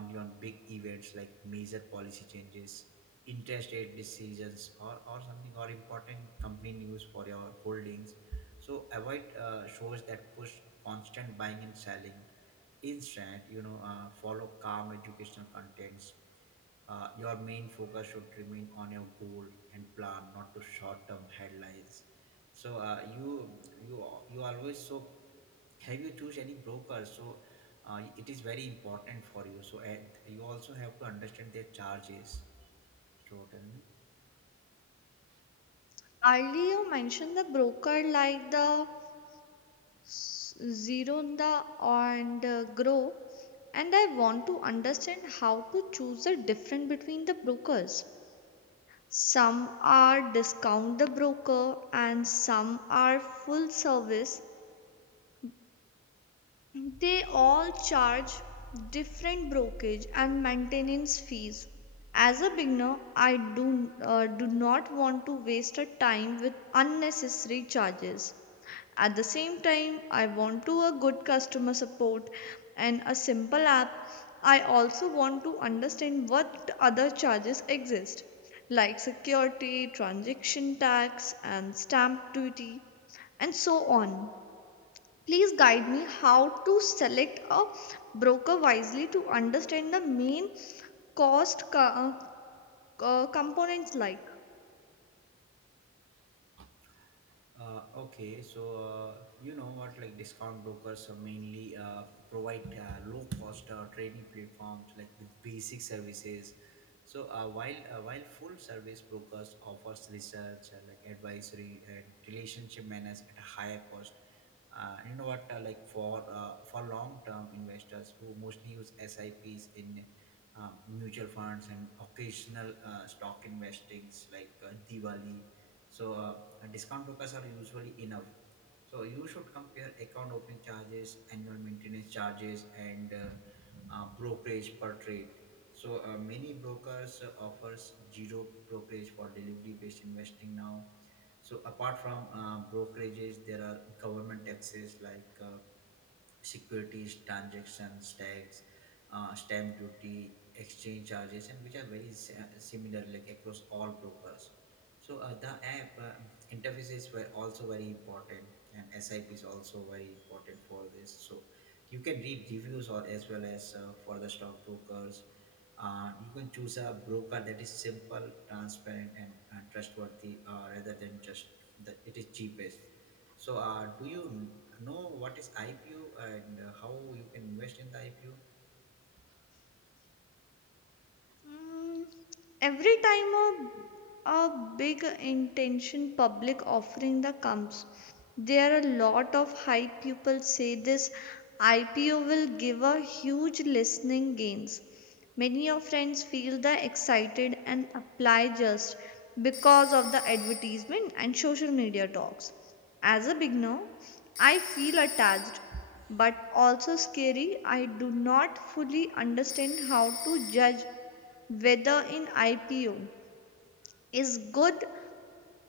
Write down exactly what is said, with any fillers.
only on big events like major policy changes, interest rate decisions, or, or something, or important company news for your holdings. So avoid uh, shows that push constant buying and selling. Instead, you know, uh, follow calm educational contents. Uh, your main focus should remain on your goal and plan, not to short-term headlines. So uh, you you you always, so have you choose any broker? So uh, it is very important for you. So uh, you also have to understand their charges. So tell me. Earlier you mentioned the broker like the Zeronda and uh, Grow, and I want to understand how to choose the difference between the brokers. Some are discount the broker and some are full service. They all charge different brokerage and maintenance fees. As a beginner, I do, uh, do not want to waste a time with unnecessary charges. At the same time, I want to a good customer support and a simple app. I also want to understand what other charges exist, like security, transaction tax, and stamp duty, and so on. Please guide me how to select a broker wisely to understand the main cost co- uh, uh, components like. Uh, okay, so uh, you know what, like discount brokers uh, mainly uh, provide uh, low cost uh, trading platforms like with basic services. So uh, while uh, while full service brokers offers research, uh, like advisory and relationship managed at a higher cost. Uh, you know what, uh, like for uh, for long term investors who mostly use S I Ps in um, mutual funds and occasional uh, stock investings like uh, Diwali. So uh, discount brokers are usually enough. So you should compare account opening charges, annual maintenance charges, and uh, uh, brokerage per trade. So uh, many brokers uh, offers zero brokerage for delivery based investing now. So apart from uh, brokerages, there are government taxes like uh, securities transactions tax, uh, stamp duty, exchange charges, and which are very si- similar like across all brokers. So uh, the app uh, interfaces were also very important, and S I P is also very important for this. So you can read reviews or as well as uh, for the stockbrokers. Uh, you can choose a broker that is simple, transparent, and, and trustworthy, uh, rather than just that it is cheapest. So, uh, do you n- know what is I P O and uh, how you can invest in the I P O? Mm, every time a, a big intention public offering that comes, there are a lot of hype. People say this I P O will give a huge listening gains. Many of friends feel the excited and apply just because of the advertisement and social media talks. As a beginner, I feel attached but also scary. I do not fully understand how to judge whether in I P O is good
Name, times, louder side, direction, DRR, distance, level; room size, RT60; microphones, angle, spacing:
voice 1, 0.0-2.9 3.3-12.3 12.8-16.1 16.9-22.0 22.6-25.1 25.8-32.4 33.3-33.9 96.6-96.7 97.0-97.1 97.5-114.1 114.7-120.1 120.5-125.5 125.9-128.3 128.9-135.3 135.7-140.9 141.4-145.7 146.4-154.5 155.0-165.2 165.8-171.5 171.8-172.8 173.4-178.4 205.9-206.2, right 6 dB, 75° right, 15 dB, 0.4 m, -43 dB
voice 2, 36.2-38.9 40.1-43.1 43.7-48.0 49.1-54.4 55.4-55.5 56.7-58.4 58.7-61.6 62.1-68.3 68.7-78.2 78.7-82.8 83.1-84.3 85.3-90.9 91.2-92.2 93.0-94.2 181.5-182.1 182.6-183.7 184.3-188.1 188.4-194.8 195.4-202.5 203.0-205.5 206.1-208.5 208.8-210.8 211.5-213.1 214.1-214.8, left 7 dB, 45° left, 17 dB, 0.3 m, -28 dB
sound 1, 56.8-63.4, right 1 dB, 25° right, 0.8 m, -46 dB
Telephone, 199.5-201.0 204.4-205.8 209.5-210.9, left 11 dB, 85° left, 0.8 m, -39 dB
15.5 x 8.9 x 8.1 m, 2.5 s
head